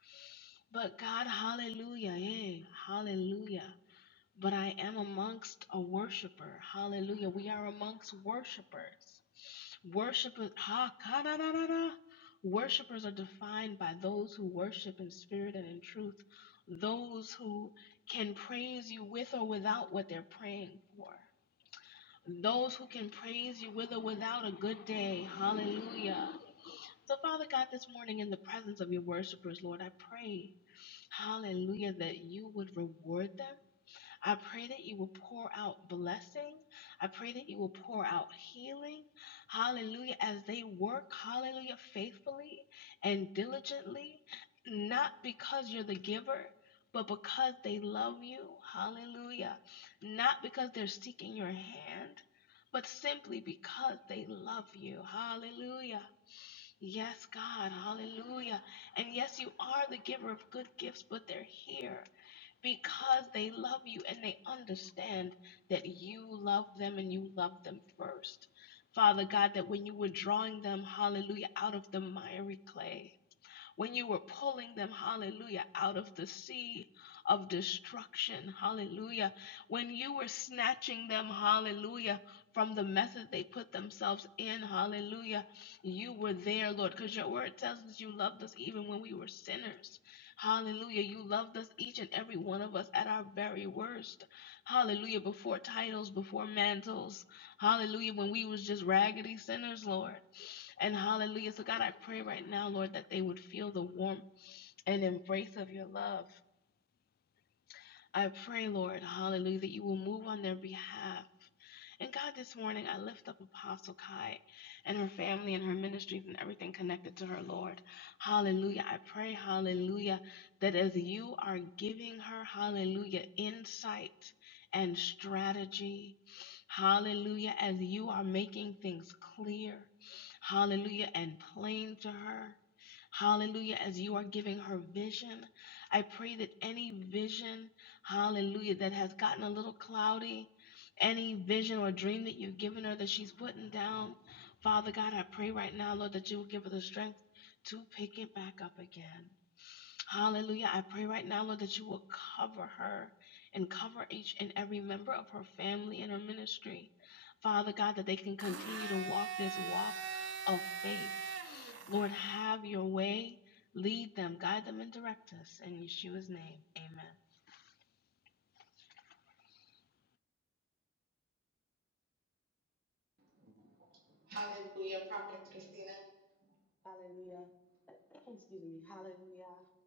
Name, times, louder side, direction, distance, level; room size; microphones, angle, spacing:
voice 1, 0.1-3.7 4.4-8.9 9.4-21.2 21.7-33.6 33.9-46.5 46.9-52.1 52.7-73.1 73.4-106.3 107.7-111.3 111.6-132.5 132.8-149.3 149.6-163.4 163.7-167.2 167.5-167.6, left 7 dB, 50° left, 0.3 m, -38 dB
Domestic sounds home sounds, 158.4-162.4, right 6 dB, 85° right, 0.8 m, -41 dB
voice 2, 174.3-176.0, equal, 55° right, 3.0 m, -43 dB
voice 3, 176.8-177.5 177.9-179.7, left 1 dB, 10° left, 0.8 m, -52 dB
15.5 x 8.2 x 4.5 m
head